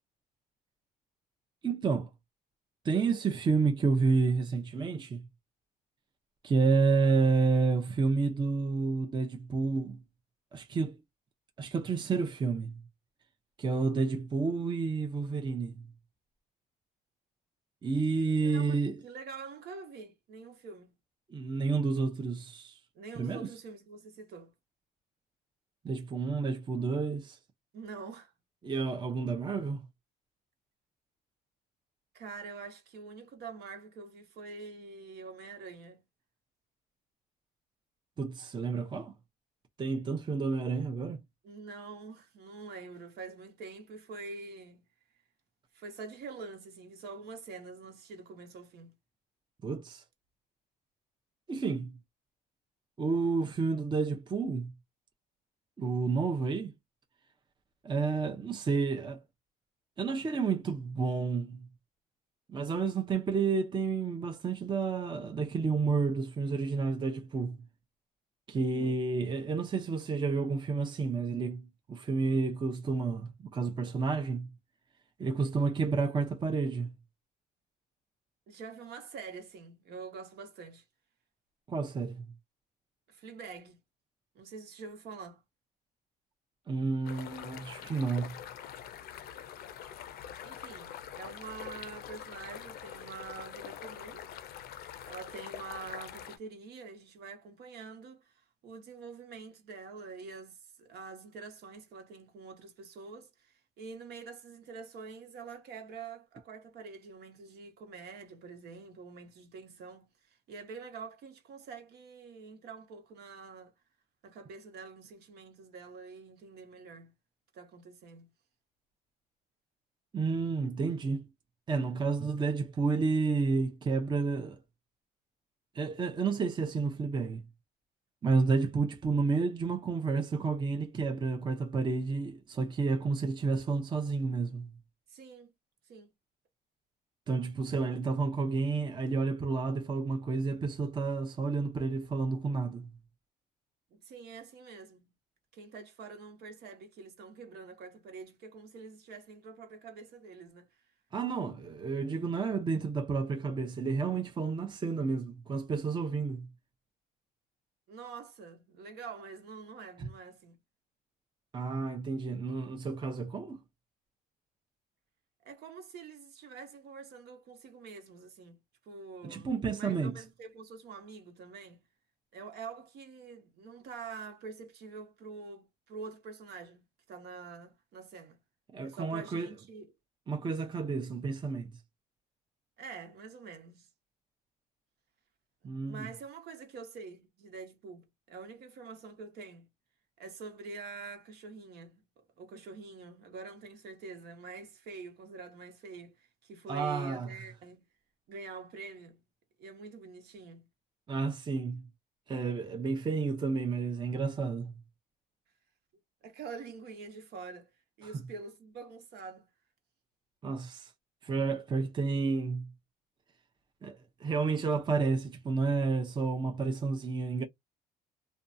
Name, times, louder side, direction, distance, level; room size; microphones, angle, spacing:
voice 1, 1.6-2.1 2.8-5.3 6.4-10.0 10.5-11.0 11.6-12.8 13.6-15.9 17.8-19.0 21.3-22.8 23.2-23.5 25.8-27.4 28.6-29.8 38.2-39.1 39.8-41.2 49.6-50.0 51.5-51.9 53.0-54.7 55.8-56.7 57.8-59.2 60.0-61.7 62.5-67.6 68.5-74.5 75.2-76.9 81.7-82.3 86.7-88.3 120.1-121.2 121.7-124.6 125.8-127.4 128.2-134.7 137.3-142.9 151.1-156.5 160.0-160.1 161.5-163.6 169.2-170.2 178.7-179.5 180.3-181.7 185.6-186.1 196.7-197.3 201.1-201.8 202.3-204.7 210.4-210.9 211.2-212.7 213.8-214.0 214.2-217.4, right 4 dB, 25° right, 0.6 m, -30 dB
voice 2, 18.4-20.9 22.9-24.5 27.7-28.3 32.1-36.0 41.4-44.8 45.7-48.9 68.5-69.0 78.5-80.8 83.1-83.8 84.3-85.4 90.4-94.3 95.1-113.7 114.2-117.1 117.5-118.3 135.1-135.5 135.9-136.1 143.9-145.1 145.5-150.7 157.9-160.6 165.4-168.6 168.8-171.8 172.3-178.4 178.8-179.9 182.8-183.9 185.9-189.7 190.2-192.0 192.4-197.8 198.3-199.2 199.6-200.7 206.2-207.7 208.0-209.5, right 4 dB, 70° right, 1.1 m, -46 dB
sound 1, 87.0-96.4, left 9 dB, 65° left, 0.5 m, -45 dB
2.6 x 2.3 x 2.6 m
cardioid pair, 110°, 17 cm